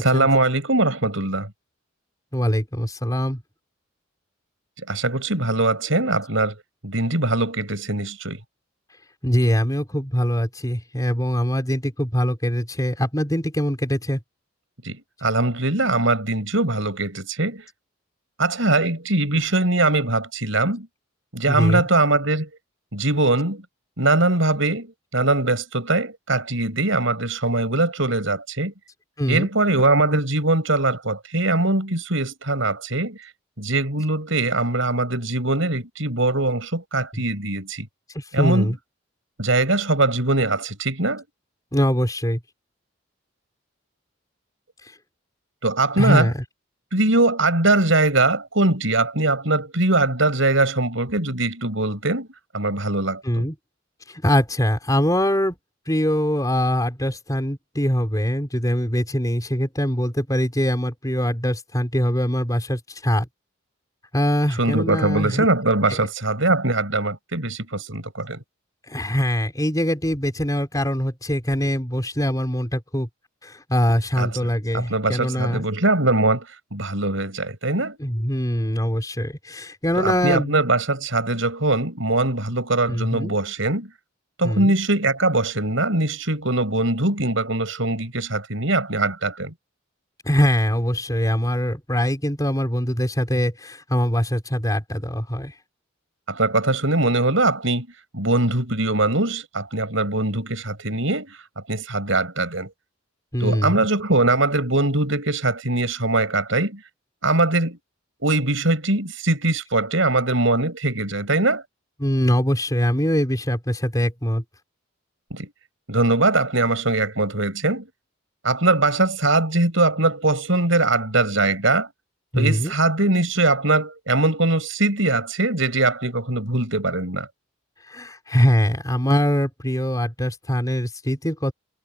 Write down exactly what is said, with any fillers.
সালামু আলাইকুম রাহমাতুল্লাহ। ওয়ালাইকুম আসসালাম। আশা করছি ভালো আছেন। আপনার দিনটি ভালো কেটেছে নিশ্চয়ই। জি, আমিও খুব ভালো আছি এবং আমার দিনটি খুব ভালো কেটেছে। আপনার দিনটি কেমন কেটেছে? জি, আলহামদুলিল্লাহ আমার দিনটিও ভালো কেটেছে। আচ্ছা, একটি বিষয় নিয়ে আমি ভাবছিলাম যে জি, আমরা তো আমাদের জীবন নানানভাবে নানান ব্যস্ততায় কাটিয়ে দেই। আমাদের সময়গুলা চলে যাচ্ছে। হুম, এরপরেও আমাদের জীবন চলার পথে এমন কিছু স্থান আছে যেগুলোতে আমরা আমাদের জীবনের একটি বড় অংশ কাটিয়ে দিয়েছি। এমন হুম, জায়গা সবার জীবনে আছে, ঠিক না? অবশ্যই। তো আপনার হ্যাঁ, প্রিয় আড্ডার জায়গা কোনটি? আপনি আপনার প্রিয় আড্ডার জায়গা সম্পর্কে যদি একটু বলতেন, আমার ভালো লাগতো। হুম। আচ্ছা, আমার প্রিয় আ আড্ডার স্থানটি হবে যদি আমি বেছে নিই, সেক্ষেত্রে আমি বলতে পারি যে আমার প্রিয় আড্ডার স্থানটি হবে আমার বাসার ছাদ। আহ সুন্দর কেননা কথা বলেছেন। আপনার এ বাসার ছাদে আপনি আড্ডা মারতে বেশি পছন্দ করেন। হ্যাঁ, এই জায়গাটি বেছে নেওয়ার কারণ হচ্ছে এখানে বসলে আমার মনটা খুব আ শান্ত আচ্ছা, আচ্ছা। লাগে। আপনার বাসার কেননা ছাদে বসলে আপনার মন ভালো হয়ে যায়, তাই না? হুম, অবশ্যই। তো কেননা আপনি আপনার বাসার ছাদে যখন মন ভালো করার হুম, জন্য হুম, বসেন, তখন হুম। নিশ্চয়ই একা বসেন না। নিশ্চয়ই কোনো বন্ধু কিংবা কোনো সঙ্গীকে সাথে নিয়ে আপনি আড্ডা দেন। হ্যাঁ, অবশ্যই। আমার প্রায়ই কিন্তু আমার বন্ধুদের সাথে আমার বাসার ছাদে আড্ডা দেওয়া হয়। আপনার কথা শুনে মনে হলো আপনি বন্ধুপ্রিয় মানুষ। আপনি আপনার বন্ধুকে সাথে নিয়ে আপনি ছাদে আড্ডা দেন। তো হুম, আমরা যখন আমাদের বন্ধুদেরকে সাথে নিয়ে সময় কাটাই, আমাদের ওই বিষয়টি স্মৃতিস্পটে আমাদের মনে থেকে যায়, তাই না? হুম, অবশ্যই। আমিও এই বিষয়ে আপনার সাথে একমত। জি। ধন্যবাদ। আপনি আমার সঙ্গে একমত হয়েছেন। আপনার বাসার ছাদ যেহেতু আপনার পছন্দের আড্ডার জায়গা, তো এই হুম। ছাদে নিশ্চয়ই আপনার এমন কোনো স্মৃতি আছে যেটি আপনি কখনো ভুলতে পারেন না। হ্যাঁ, আমার প্রিয় আড্ডার স্থানের স্মৃতির কথা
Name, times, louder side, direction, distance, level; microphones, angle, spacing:
voice 1, 0.0-1.5 4.8-6.5 6.8-8.4 14.8-15.0 15.2-17.6 18.4-20.9 21.3-22.5 22.9-23.6 24.0-28.7 29.3-33.3 33.6-37.9 38.3-38.7 39.4-41.2 45.6-46.3 46.9-52.3 52.5-53.5 64.5-68.4 74.2-74.4 74.7-76.4 76.7-78.0 80.0-83.9 84.4-89.5 96.3-97.9 98.1-102.7 103.4-106.8 107.2-107.8 108.2-111.6 115.3-115.5 115.9-117.8 118.4-121.9 122.4-127.3, right 2 dB, 75° right, 5.7 m, -21 dB
voice 2, 2.3-3.4 9.2-14.2 21.5-21.9 29.2-29.5 38.1-38.7 41.7-42.4 46.0-46.3 53.2-53.5 54.1-55.5 55.9-63.2 64.1-65.4 68.9-73.1 73.4-75.6 78.0-80.6 82.9-83.3 84.4-84.7 90.3-95.5 103.3-103.8 112.0-114.4 122.3-122.7 127.9-131.5, equal, 20° left, 5.1 m, -22 dB
head